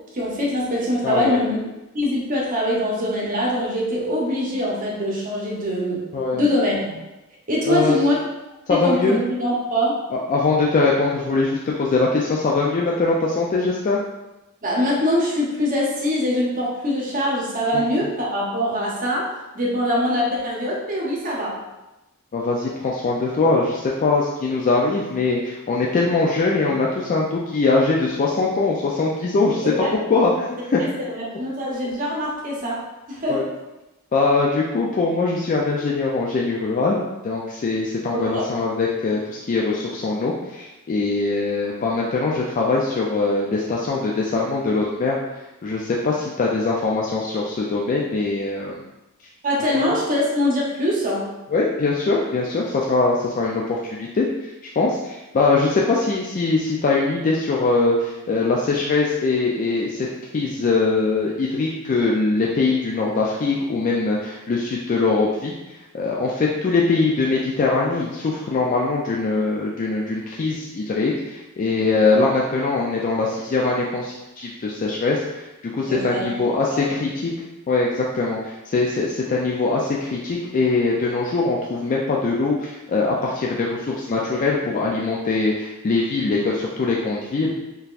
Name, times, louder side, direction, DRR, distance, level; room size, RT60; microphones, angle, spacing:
voice 1, 0.1-1.6 1.9-6.0 6.3-7.0 7.5-8.2 8.7-10.0 14.6-21.6 29.6-29.9 30.8-33.5 38.1-38.4 49.4-51.3 75.9-76.4 76.7-76.9, left 1 dB, 40° right, -3 dB, 0.8 m, -23 dB
voice 2, 1.0-1.5 6.1-6.4 7.6-8.0 8.7-9.2 10.1-14.0 17.7-17.8 22.3-29.6 30.1-30.8 33.3-33.4 34.1-37.0 37.2-45.2 45.6-48.8 51.5-54.5 54.8-60.1 60.3-65.5 65.9-77.3 77.7-87.5, left 3 dB, 35° left, -3 dB, 0.3 m, -22 dB
3.7 x 2.7 x 2.4 m, 1.0 s
head